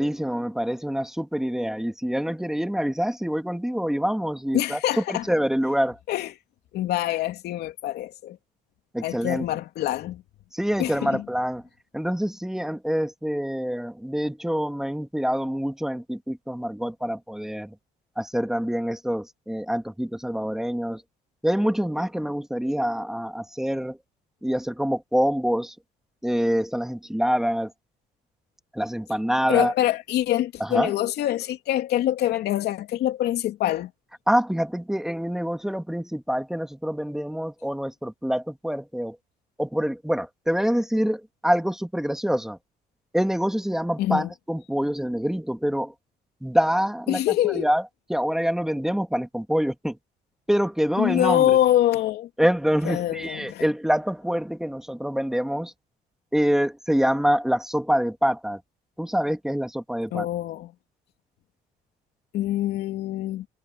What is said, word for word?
Buenísimo, me parece una súper idea. Y si él no quiere ir, me avisas y voy contigo y vamos. Y está súper chévere el lugar. Vaya, sí me parece. Hay que Excelente. armar plan. Sí, hay que armar plan. Entonces sí, en- este, de hecho me he inspirado mucho en Típicos Margot para poder hacer también estos eh, antojitos salvadoreños. Y hay muchos más que me gustaría a- hacer y hacer como combos. Eh, están las enchiladas, las Pero, empanadas. pero, ¿y en tu Ajá. negocio en sí qué, qué es lo que vendes? O sea, ¿qué es lo principal? Ah, fíjate que en mi negocio lo principal que nosotros vendemos o nuestro plato fuerte o, o por el, bueno, te voy a decir algo súper gracioso. El negocio se llama Ujú. Panes con Pollos El Negrito, pero da la casualidad que ahora ya no vendemos panes con pollo, pero quedó el nombre. No. Entonces, sí, Qué- el plato fuerte que nosotros vendemos eh, se llama la sopa de patas. ¿Tú sabes qué es la sopa de patas? Oh. Mm,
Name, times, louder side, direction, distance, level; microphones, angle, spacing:
voice 1, 0.0-6.0 8.9-9.5 10.5-11.6 11.9-17.7 18.2-21.0 21.4-24.0 24.4-25.8 26.2-27.7 28.7-29.7 30.6-30.9 34.3-39.2 39.6-42.6 43.1-45.9 46.4-47.8 48.1-50.0 50.5-51.6 52.4-55.7 56.3-58.6 59.0-60.3, equal, 5° right, 2.2 m, -26 dB
voice 2, 4.5-5.3 6.1-6.3 6.7-8.4 9.0-10.2 10.8-11.3 29.5-33.9 44.0-44.3 47.1-47.7 51.0-52.3 52.8-53.7 60.1-60.7 62.3-63.5, left 13 dB, 75° left, 3.0 m, -25 dB
cardioid pair, 110°, 17 cm